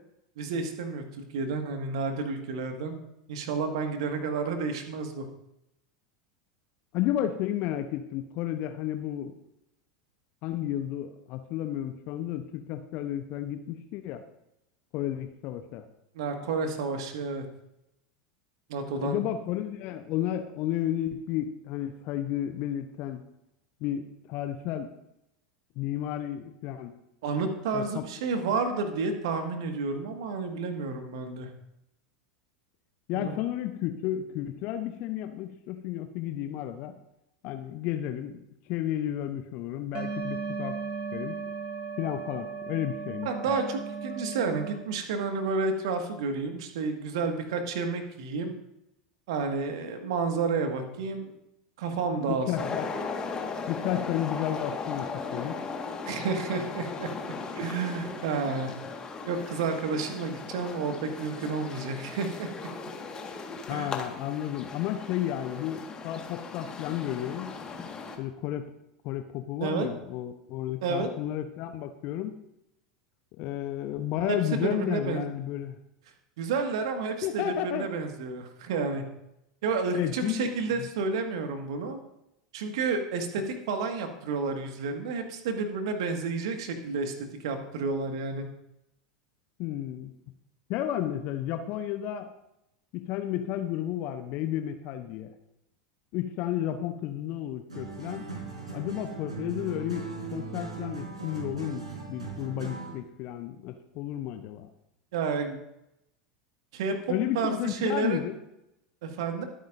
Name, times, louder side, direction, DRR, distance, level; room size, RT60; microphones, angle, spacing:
voice 1, 0.4-2.9 3.3-5.3 16.2-17.5 18.7-19.2 27.2-31.5 33.1-33.4 43.3-48.5 49.3-51.3 51.8-52.8 56.1-57.1 57.5-58.7 59.3-62.5 63.7-63.9 69.6-69.9 70.8-71.1 74.3-75.3 76.4-79.0 79.6-82.0 82.5-88.5 105.1-105.6 106.7-107.0 107.3-108.3 109.0-109.5, right 4 dB, 55° right, 6 dB, 1.8 m, -30 dB
voice 2, 6.9-9.3 10.4-14.2 14.9-15.8 19.0-23.2 23.8-24.9 25.8-27.0 27.7-28.0 33.1-37.0 37.4-40.8 41.1-41.4 42.0-43.6 52.3-53.0 53.7-55.6 63.7-67.5 68.2-68.7 69.0-72.3 73.4-75.8 77.2-77.9 79.9-80.5 80.8-80.9 89.6-90.1 90.7-92.3 92.9-95.3 96.1-98.3 98.7-104.7 107.1-108.4, left 12 dB, 45° left, 8 dB, 0.9 m, -32 dB
sound 1, 39.9-44.8, right 5 dB, 35° right, 2.7 m, -36 dB
sound 2, 52.5-68.2, left 4 dB, 20° left, 1.7 m, -37 dB
sound 3, 97.7-103.0, right 4 dB, 75° right, 4.4 m, -39 dB
23.0 x 9.1 x 2.7 m, 0.84 s
figure-of-eight pair, 80°, 3 cm